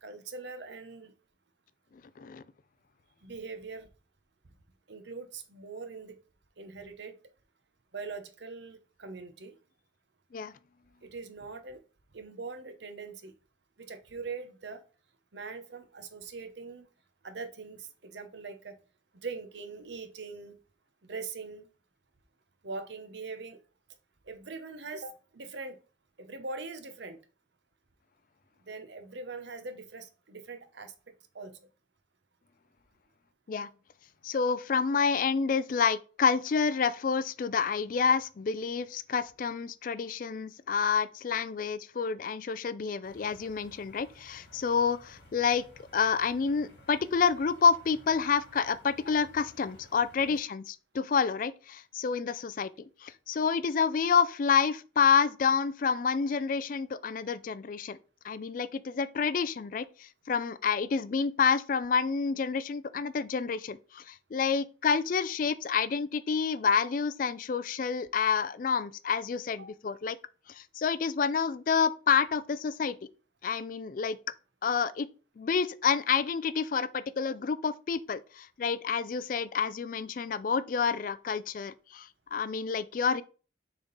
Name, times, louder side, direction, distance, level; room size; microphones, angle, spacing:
voice 1, 0.0-1.1 3.2-3.9 4.9-6.2 6.6-7.1 7.9-9.6 11.0-11.8 12.1-13.3 13.8-14.8 15.3-16.9 17.2-18.7 19.1-20.6 21.0-21.7 22.6-23.6 24.2-25.8 26.2-27.2 28.6-30.9 31.3-31.6 50.2-50.3 69.6-69.7, right 4 dB, 65° right, 0.9 m, -42 dB
voice 2, 34.2-45.6 45.9-58.0 58.2-70.2 70.5-73.0 73.4-74.2 74.6-75.1 75.4-83.2, left 6 dB, 45° left, 0.3 m, -28 dB
sound 1, 43.0-50.4, left 1 dB, 60° left, 2.8 m, -56 dB
6.5 x 3.6 x 3.9 m
head